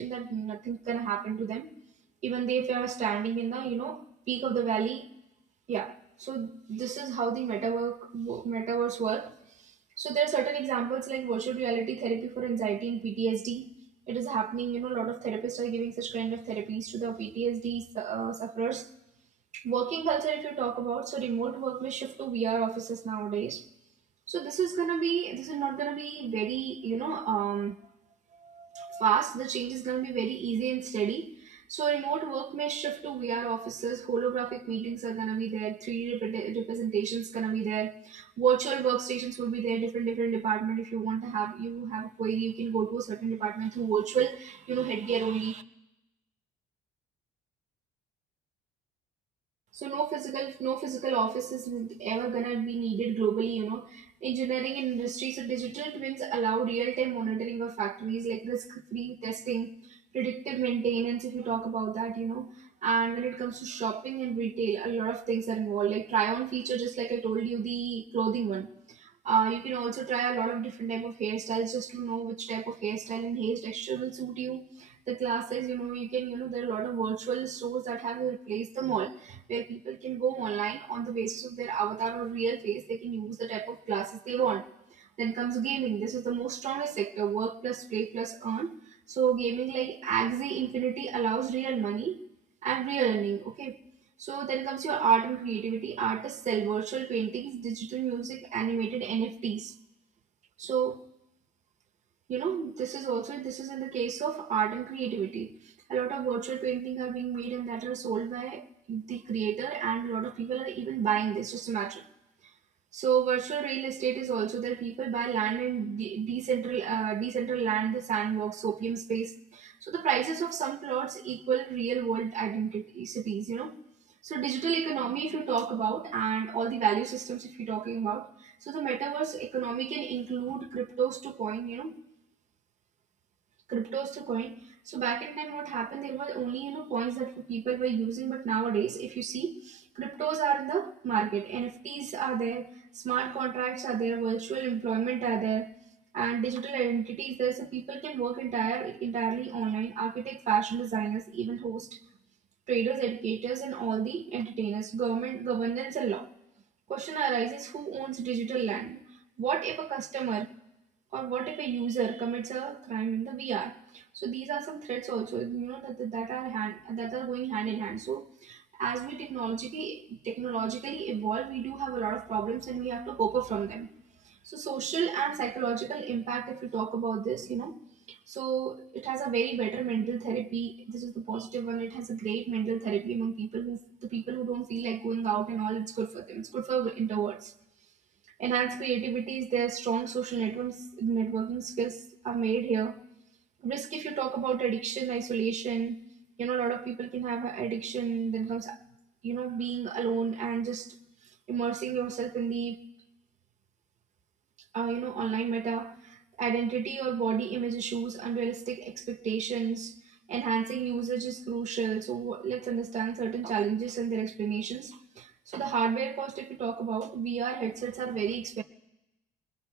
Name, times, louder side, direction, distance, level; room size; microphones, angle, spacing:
voice 1, 0.0-1.7 2.2-5.1 5.7-9.3 10.0-13.7 14.1-18.9 19.5-23.7 24.3-27.7 28.4-45.6 49.7-62.5 62.8-84.7 85.0-88.7 89.1-92.2 92.6-93.8 94.2-99.7 100.6-101.0 102.3-105.5 105.9-112.1 112.9-123.8 124.2-132.0 133.7-134.6 134.9-142.7 142.9-145.7 146.1-152.0 152.7-156.3 156.9-159.0 159.4-160.5 161.1-173.9 174.4-177.7 178.1-187.5 188.4-193.0 193.6-196.0 196.4-198.8 199.2-200.9 201.5-202.8 204.7-210.0 210.3-218.6, right 7 dB, 45° right, 0.9 m, -31 dB
29.5 x 21.5 x 2.3 m
cardioid pair, 110°, 17 cm